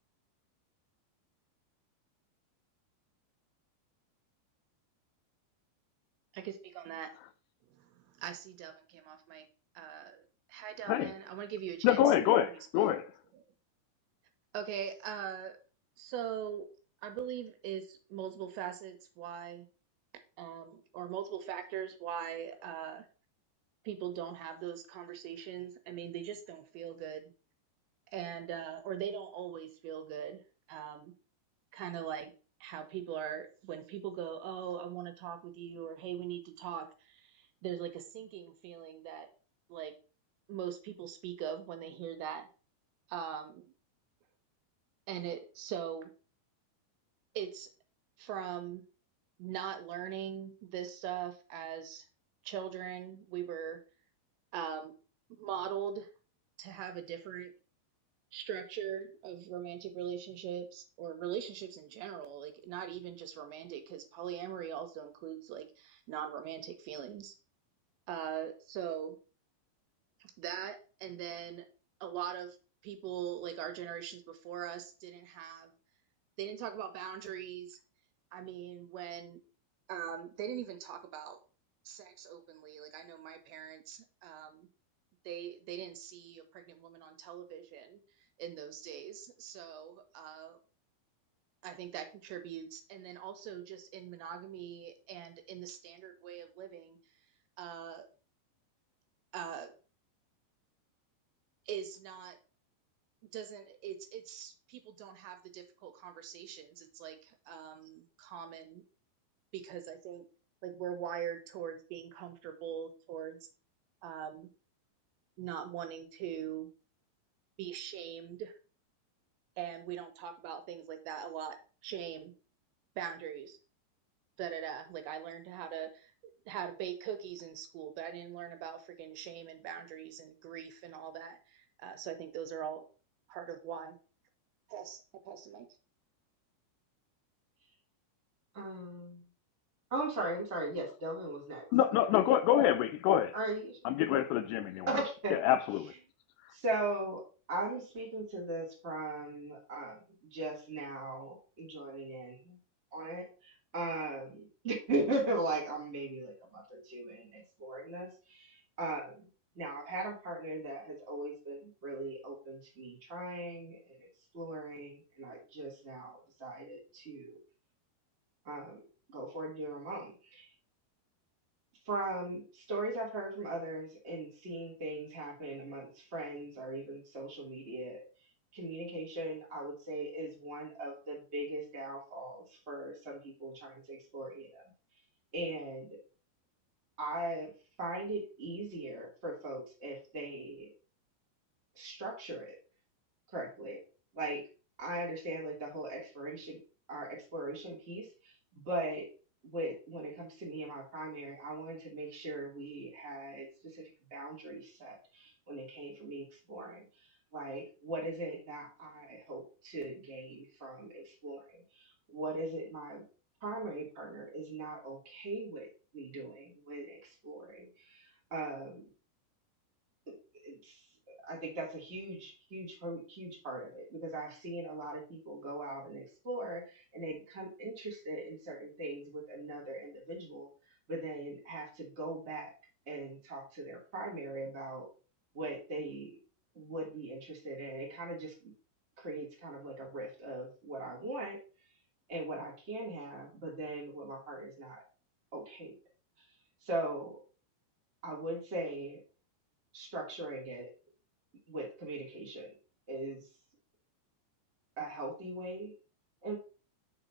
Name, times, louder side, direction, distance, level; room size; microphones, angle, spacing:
voice 1, 6.3-7.1 7.7-9.5 9.8-12.0 12.4-12.5 12.8-12.9 14.5-15.6 16.0-16.7 17.0-19.7 20.4-23.1 23.8-27.3 28.1-30.4 30.7-31.1 31.7-32.3 32.6-39.3 39.7-39.9 40.5-42.5 43.1-43.7 45.1-46.1 47.3-47.7 48.2-48.8 49.4-52.1 52.4-53.8 54.5-54.9 55.3-56.1 56.6-57.5 58.3-67.3 68.1-69.2 70.2-71.7 72.0-72.6 72.8-75.7 76.4-77.8 78.3-79.4 79.9-81.4 81.9-84.7 85.2-88.0 88.4-90.6 91.6-97.0 97.6-98.1 99.3-99.7 101.7-102.4 103.3-108.8 109.5-110.3 110.6-113.4 114.0-114.5 115.4-116.7 117.6-118.6 119.6-121.6 121.8-122.3 123.0-123.6 124.4-132.9 133.3-134.0 134.7-135.7, right 9 dB, 85° right, 3.1 m, -41 dB
voice 2, 11.8-13.1 141.7-143.3 143.9-145.0 145.3-145.9, left 11 dB, 85° left, 2.8 m, -27 dB
voice 3, 138.5-139.3 139.9-141.7 143.3-143.8 144.9-145.4 146.5-147.2 147.5-152.6 152.9-159.3 159.5-164.1 164.3-167.4 168.4-168.8 169.1-170.5 171.8-178.0 178.5-184.6 185.3-186.0 187.0-187.5 187.8-190.7 191.7-192.6 193.3-193.8 194.1-194.5 194.8-196.6 196.9-199.1 199.4-207.1 207.3-213.0 213.4-215.7 215.9-218.9 220.1-220.2 220.4-220.8 221.2-230.5 230.9-232.5 232.9-234.9 235.3-236.2 236.5-238.5 239.0-241.4 242.1-244.8 245.3-245.7 246.6-247.2 248.0-249.0 249.7-250.7 251.5-252.6 252.9-253.2 254.8-255.7 256.2-256.4, right 2 dB, 20° right, 2.1 m, -39 dB
6.7 x 4.1 x 5.4 m
omnidirectional pair, 5.0 m